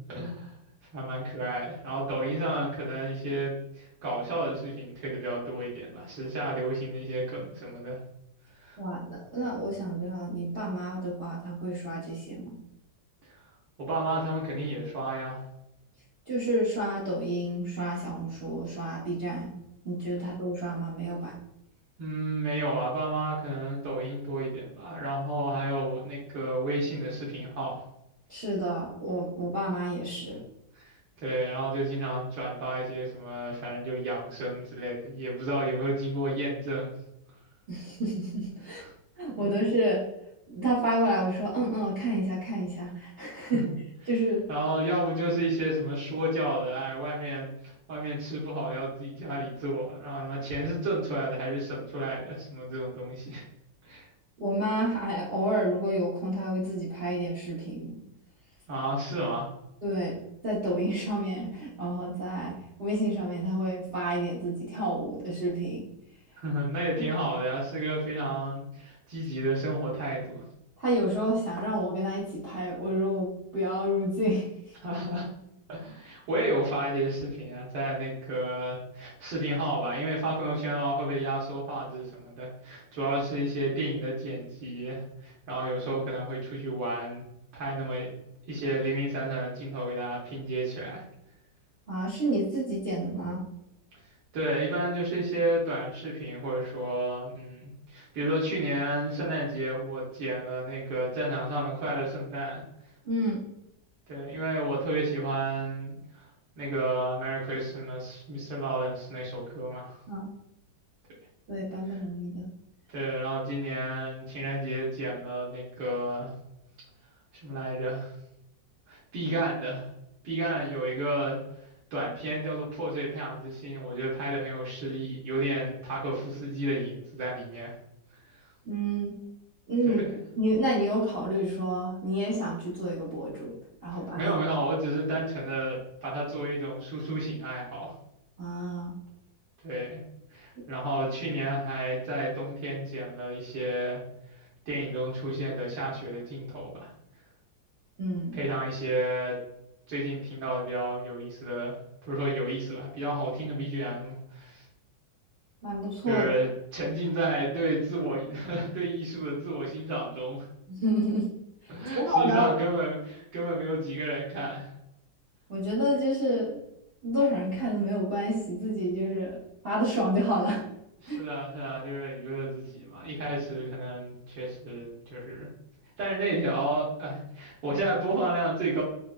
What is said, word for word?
还蛮可爱的。然后抖音上可能一些搞笑的视频推的比较多一点吧，时下流行的一些梗什么的。哇，那那我想知道，你爸妈的话，他会刷这些吗？我爸妈他们肯定也刷呀。就是刷抖音、刷小红书、刷 B 站，你觉得他都刷吗？没有吧？嗯，没有啊，爸妈可能抖音多一点吧，然后还有那个微信的视频号。是的，我我爸妈也是。对，然后就经常转发一些什么，反正就养生之类的，也不知道有没有经过验证。我都是他发过来，我说嗯嗯，看一下看一下，就是然后要不就是一些什么说教的，哎，外面外面吃不好要自己家里做，然后什么钱是挣出来的还是省出来的，什么这种东西。我妈还偶尔如果有空，她会自己拍一点视频，啊，是吗？对，在抖音上面，然后在微信上面，她会发一点自己跳舞的视频。那也挺好的呀，是个非常积极的生活态度。她有时候想让我跟她一起拍，我说我不要入镜。我也有发一些视频啊，在那个视频号吧，因为发朋友圈的话会被压缩画质什么的，主要是一些电影的剪辑，然后有时候可能会出去玩，拍那么一些零零散散的镜头给大家拼接起来。啊，是你自己剪的吗？对，一般就是一些短视频，或者说，嗯，比如说去年圣诞节我剪了那个战场上的快乐圣诞。嗯，对，因为我特别喜欢那个《Merry Christmas, Mister Lawrence》那首歌嘛。啊，对对，版本龙一的。对，然后今年情人节剪了那个什么来着，毕赣的，毕赣有一个短片叫做《破碎太阳之心》，我觉得拍的很有诗意，有点塔可夫斯基的影子在里面。嗯嗯，对，你那你有考虑说你也想去做一个博主，然后把它没有没有，我只是单纯的把它作为一种输出型爱好。啊，对，然后去年还在冬天剪了一些电影中出现的下雪的镜头吧，配嗯，上一些最近听到的比较有意思的，不是说有意思吧，比较好听的 B G M，蛮不就错的。是沉浸在对自我对艺术的自我欣赏中，挺实际上好的。根本根本没有几个人看。我觉得就是多少人看都没有关系，自己就是发的爽就好了。是啊，是啊，就是娱乐自己嘛。一开始可能确实就是，但是那条，哎，我现在播放量最高，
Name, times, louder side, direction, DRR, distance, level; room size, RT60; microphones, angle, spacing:
voice 1, 0.1-0.6 0.9-8.0 8.5-8.8 13.3-13.5 13.8-15.4 22.0-27.8 30.7-36.9 38.8-38.9 39.4-39.5 43.4-43.8 44.1-44.2 44.5-53.4 53.8-54.1 58.7-59.5 66.4-70.4 74.8-75.3 75.7-87.2 87.5-88.1 88.5-91.0 94.3-102.6 104.1-106.3 106.6-110.0 111.9-112.0 112.9-116.3 117.4-118.2 118.9-119.9 120.2-127.7 128.3-128.5 129.9-130.2 134.2-137.9 139.6-140.0 140.3-144.0 144.3-146.9 148.3-149.4 149.9-151.7 152.0-154.6 156.1-156.5 156.7-160.5 161.7-164.7 171.0-175.5 176.0-178.8, right 1 dB, 90° right, -6 dB, 1.6 m, -31 dB
voice 2, 8.8-12.6 16.3-19.5 19.8-21.3 28.3-30.4 37.7-38.8 39.2-40.0 40.5-43.6 44.1-44.4 54.4-58.0 59.8-60.1 60.4-65.8 67.0-67.1 70.8-74.5 91.9-93.4 103.0-103.4 110.1-110.3 111.5-112.4 128.6-129.2 129.7-130.0 130.4-133.5 133.8-134.3 138.4-138.9 148.0-148.4 155.6-156.3 160.7-161.3 161.9-162.5 165.5-166.6 167.0-169.4 169.6-170.6 171.1-171.2, right 1 dB, 50° right, -8 dB, 0.8 m, -29 dB
4.8 x 2.0 x 2.2 m, 0.82 s
omnidirectional pair, 1.9 m